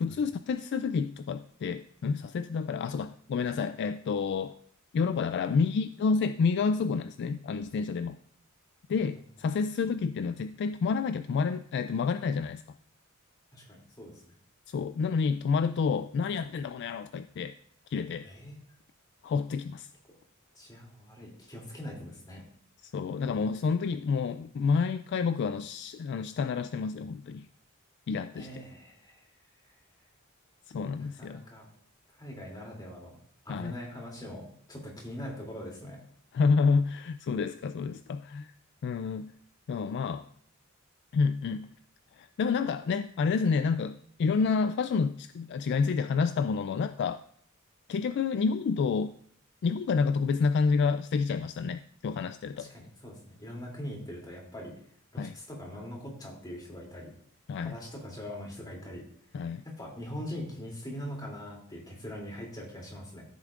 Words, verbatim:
普通左折するときとかって、ん左折だから、あ、そうか、ごめんなさい。えっと、ヨーロッパだから右側線、右側通行なんですね。あの自転車でも。で、左折するときっていうのは絶対止まらなきゃ止まれ、えっと、曲がれないじゃないですか。確かにそうですね。そう。なのに止まると、何やってんだこの野郎とか言って、切れて、え放ってきます。治安悪い。気をつけないとですね。そう。だからもうその時、もう毎回僕はあの、しあの舌鳴らしてますよ、本当に。イラッとして。えそうなんですよ。なかなか海外ならではのはい。危ない話もちょっと気になるところですね。そうですか、そうですか。うん。でもまあ、うんうん。でもなんかね、あれですね、なんかいろんなファッションのち違いについて話したものの、なんか結局日本と、日本がなんか特別な感じがしてきちゃいましたね、今日話してると。確かにそうですね。いろんな国行ってるとやっぱり露はい。出とかなんのこっちゃっていう人がいたり、はい。裸足とか上裸の人がいたり、はい。やっぱ日本人気にしすぎなのかなっていう結論に入っちゃう気がしますね。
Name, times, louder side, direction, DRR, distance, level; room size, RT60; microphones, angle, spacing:
voice 1, 0.0-4.5 4.9-8.2 8.9-12.6 14.7-17.5 17.9-18.3 19.2-19.9 22.8-27.5 28.1-28.6 30.7-31.4 33.5-33.7 36.3-38.5 38.8-39.3 39.7-40.3 41.1-41.7 42.2-47.2 47.9-49.1 49.6-52.7 55.2-55.3 57.5-57.7 59.3-59.6, left 5 dB, 55° left, 11 dB, 0.3 m, -29 dB
voice 2, 13.5-14.2 18.2-18.6 20.5-22.4 28.3-29.3 29.6-29.7 31.0-31.7 32.2-33.2 33.4-36.0 52.5-54.7 55.1-57.1 57.6-59.0 59.6-63.2, equal, 20° left, -2 dB, 2.8 m, -42 dB
13.5 x 8.0 x 2.5 m, 0.63 s
head